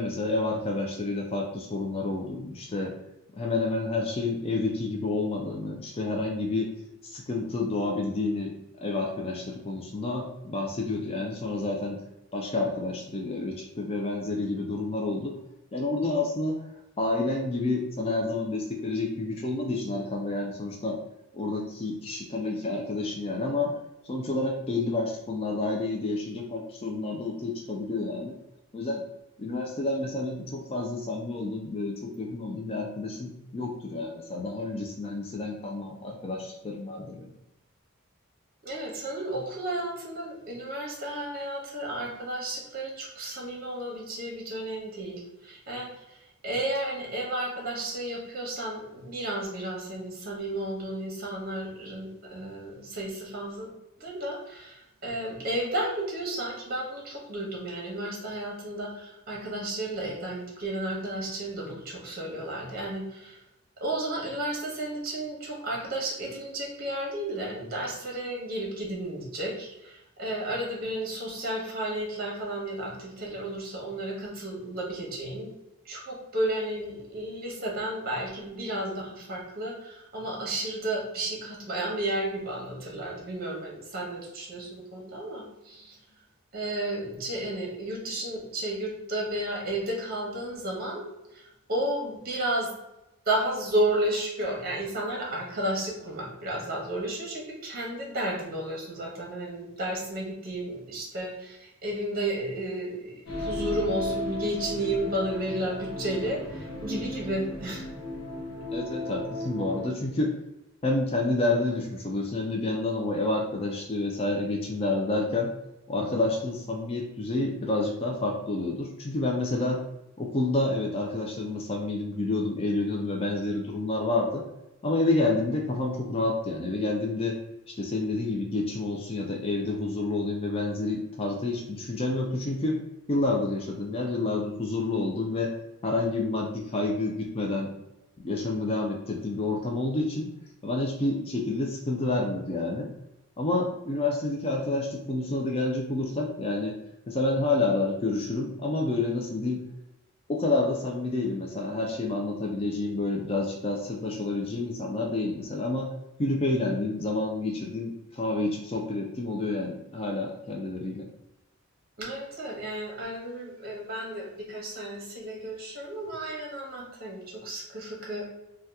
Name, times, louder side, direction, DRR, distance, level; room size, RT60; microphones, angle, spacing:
voice 1, 0.0-2.9 3.4-6.7 7.0-8.5 8.8-12.0 12.3-15.3 15.7-16.6 17.0-21.0 21.3-23.7 24.0-28.3 28.7-29.0 29.4-37.3 108.7-110.3 110.8-115.5 115.9-119.8 120.2-124.5 124.8-127.4 127.7-132.8 133.1-135.5 135.8-137.7 138.2-140.3 140.6-142.9 143.4-146.7 147.1-149.6 150.3-155.9 156.2-161.1, left 2 dB, 25° left, 1 dB, 0.3 m, -29 dB
voice 2, 38.6-53.7 54.0-63.4 63.8-75.5 75.8-86.0 86.5-92.7 93.3-107.9 162.0-168.2, right 1 dB, 40° right, -2 dB, 0.9 m, -33 dB
sound 1, 103.3-109.8, left 1 dB, 70° left, 0.7 m, -35 dB
2.7 x 2.2 x 3.4 m, 0.90 s
head